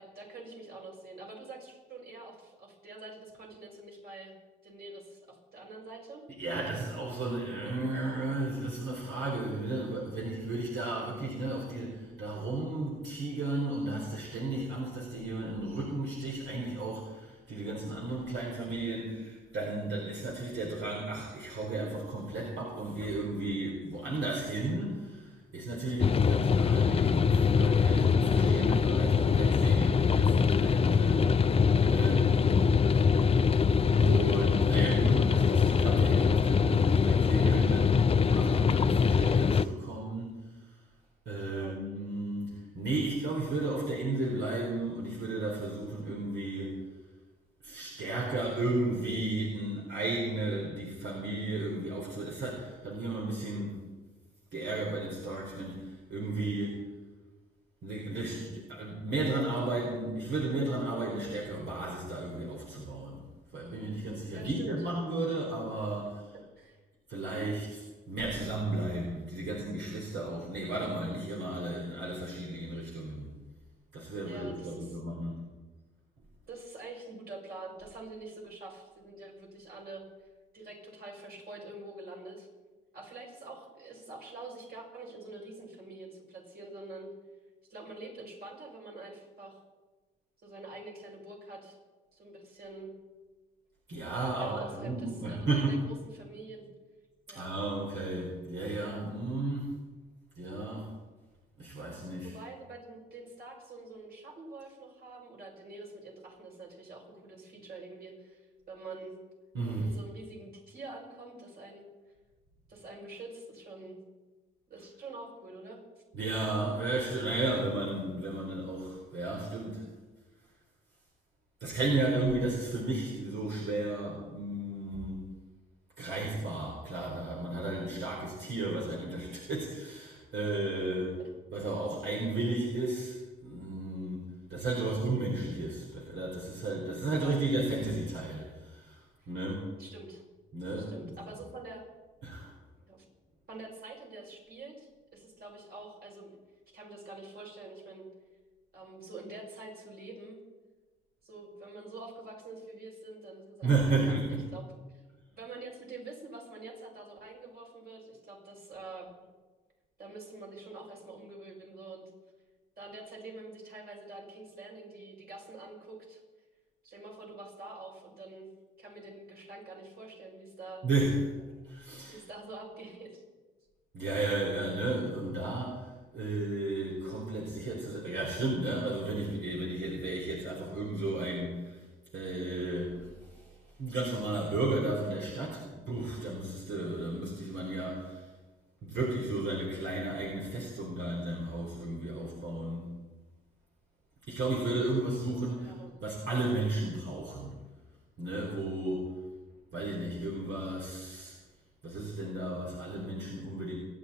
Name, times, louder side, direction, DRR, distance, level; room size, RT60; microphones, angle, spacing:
voice 1, 0.0-4.3 4.6-6.2 41.5-41.7 64.3-64.8 66.5-66.8 74.2-75.0 76.5-80.3 80.5-82.5 82.9-87.1 87.7-89.6 90.4-91.8 92.1-92.9 94.4-96.6 97.3-97.6 102.2-108.4 108.7-109.2 109.6-111.9 112.7-114.0 114.7-115.8 130.9-131.0 137.2-137.4 139.2-139.3 139.8-140.2 140.8-141.8 142.9-143.0 143.5-146.4 146.7-148.1 148.7-150.4 151.2-154.6 154.9-155.0 155.3-159.3 160.0-162.1 162.8-166.2 166.8-168.5 168.8-170.8 172.1-173.2 195.6-195.9, right 2 dB, 50° right, -2 dB, 6.7 m, -46 dB
voice 2, 6.4-31.5 31.9-32.7 34.0-40.5 41.3-46.8 47.6-53.8 54.5-56.8 57.8-63.2 63.5-66.3 67.1-73.4 73.9-75.4 93.9-95.8 97.3-99.7 100.4-100.9 101.6-102.3 109.5-109.9 116.1-119.8 121.6-125.2 126.0-131.2 131.5-139.7 140.5-141.1 142.2-142.5 153.6-154.5 170.8-172.2 173.9-181.8 182.1-183.5 183.8-188.3 188.8-193.0 194.3-195.7 196.0-197.6 198.2-199.1 199.7-201.3 201.8-203.8, right 2 dB, 65° right, -3 dB, 4.2 m, -34 dB
sound 1, 26.0-39.7, left 6 dB, 30° left, 0.6 m, -24 dB
30.0 x 11.0 x 4.3 m, 1.2 s
cardioid pair, 90°, 20 cm